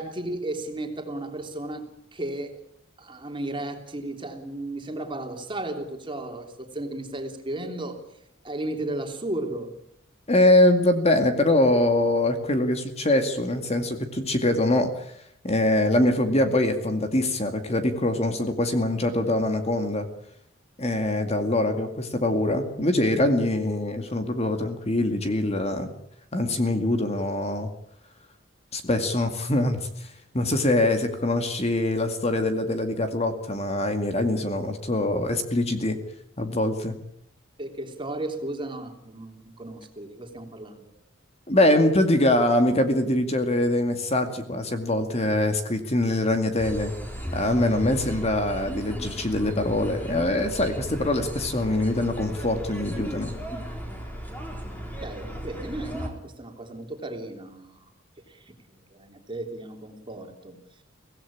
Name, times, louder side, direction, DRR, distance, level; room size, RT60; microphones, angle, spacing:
voice 1, 0.0-1.8 2.1-2.6 3.0-8.0 8.4-9.7 37.6-40.9 55.0-57.8 58.3-60.6, right 1 dB, 25° right, 4 dB, 3.3 m, -34 dB
voice 2, 10.3-15.0 15.4-20.1 20.8-25.9 26.3-27.7 28.7-36.0 36.4-36.9 41.5-46.9 47.3-53.3, left 1 dB, 30° left, 7 dB, 2.2 m, -23 dB
sound 1, 46.6-56.1, equal, 10° left, 4.1 m, -35 dB
24.0 x 17.0 x 8.7 m, 0.73 s
head